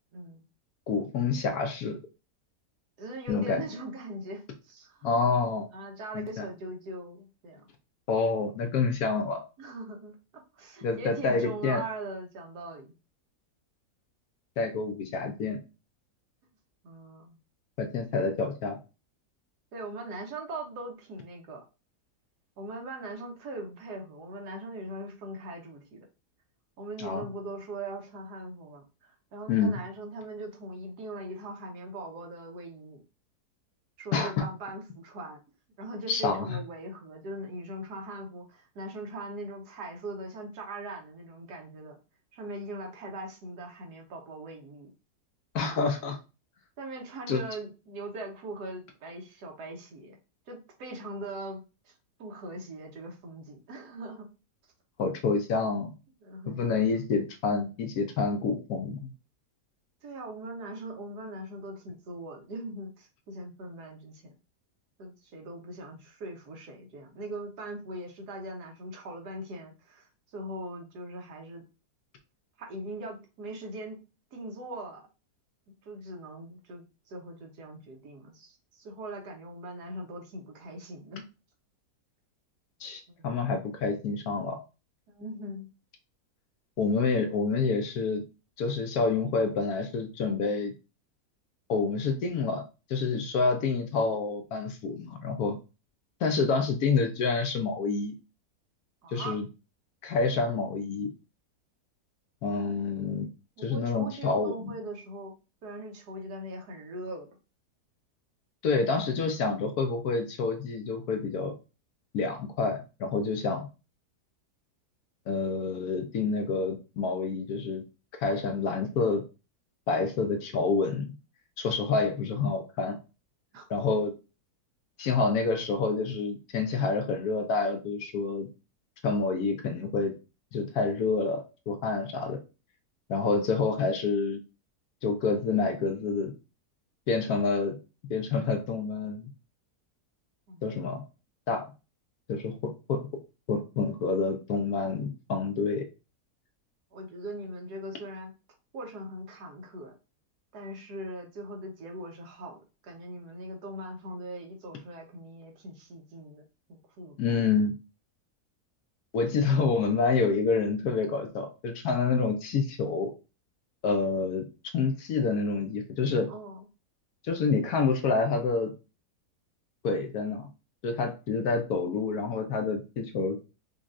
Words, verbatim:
嗯，古风侠士就是有点那那种感觉。种感觉，哦，然后扎了个小明白。揪揪，这样，哦，那更像了，要也挺再带一个剑，中二的，讲道理。带个武侠剑，嗯，把剑踩在脚下。对，我们男生倒都挺那个，我们班男生特别不配合，我们男生女生是分开主题的。我们女生啊，不都说要穿汉服吗？然后那个嗯，男生他们就统一订了一套海绵宝宝的卫衣，说是当班服穿，然后就非常的傻，违和，就是女生穿汉服，男生穿那种彩色的像扎染的那种感觉的，上面印了派大星的海绵宝宝卫衣，下面穿这着牛仔裤和白小白鞋，就非常的不和谐这个风景。好抽象哦，不能一起穿一起穿古风吗？对呀，我们男生，我们班男生都挺自我的，就是之前分班之前，就谁都不想说服谁，这样。那个班服也是大家男生吵了半天，最后就是还是他已经要没时间定做了，就只能就最后就这样决定了。最后来感觉我们班男生都挺不开心的。他们还不开心上了。嗯哼，我们也我们也是，就是校运会本来是准备，哦，我们是定了，就是说要订一套班服嘛，然后但是当时订的居然是毛衣，就啊，是开衫毛衣，嗯，不过就是那种球鞋跳舞。运会的时候虽然是球鞋，但是也很热了吧？对，当时就想着会不会秋季就会比较凉快，然后就想呃订那个毛衣，就是开衫蓝色白色的条纹，说实话也不是很好看。然后幸好那个时候就是天气还是很热，大家都说穿毛衣肯定会就太热了，出汗啥的。然后最后还是就各自买各自的，变成了变成了动漫叫什么大，就是混混混混混合的动漫方队。我觉得你们这个虽然过程很坎坷，但是最后的结果是好的。感觉你们那个动漫方队一走出来，肯定也挺吸睛的，挺酷的。嗯，我记得我们班有一个人特别搞笑，就穿的那种气球，呃，充气的那种衣服，就是哦，就是你看不出来他的腿在哪，就是他只是在走路，然后他的气球。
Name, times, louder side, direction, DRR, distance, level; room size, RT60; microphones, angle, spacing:
voice 1, 0.1-0.4 3.0-7.6 9.6-10.1 10.5-12.9 16.8-17.4 19.7-21.6 22.6-26.1 26.8-33.0 34.0-35.4 35.8-42.0 42.3-44.9 46.8-50.2 50.5-51.9 52.2-54.3 56.2-56.8 60.0-64.4 65.0-70.1 70.3-71.6 72.6-74.0 74.3-75.0 75.7-81.2 83.2-83.3 85.1-85.7 96.4-96.5 99.0-99.4 103.6-105.3 105.6-107.3 123.5-123.6 140.5-140.6 146.9-148.3 148.7-149.9 150.5-156.4 156.7-157.2 166.3-166.7, right 1 dB, 70° right, 1 dB, 1.5 m, -41 dB
voice 2, 0.9-2.0 3.3-3.6 5.0-5.7 6.1-6.5 8.1-9.4 10.8-11.8 14.6-15.6 17.8-18.8 27.0-27.3 29.5-29.8 34.1-34.4 36.1-36.6 45.5-46.2 47.3-47.4 55.0-55.9 56.5-59.1 82.8-84.6 86.8-88.2 88.6-90.7 91.7-92.6 92.9-95.6 96.2-98.1 99.1-99.5 100.0-101.1 102.4-103.3 103.6-104.7 108.6-111.5 112.1-113.7 115.3-117.8 118.1-119.2 119.9-121.1 121.6-123.0 123.7-124.1 125.0-128.5 129.0-130.1 130.5-132.4 133.1-134.4 135.0-136.3 137.1-137.8 138.1-139.3 140.6-141.0 141.5-141.6 142.3-143.0 143.5-145.9 157.2-157.7 159.1-163.1 163.8-164.5 164.7-166.3 167.2-168.7 169.8-170.5 170.8-173.4, left 4 dB, 70° left, 5 dB, 1.1 m, -28 dB
5.2 x 2.4 x 2.5 m, 0.30 s
omnidirectional pair, 1.8 m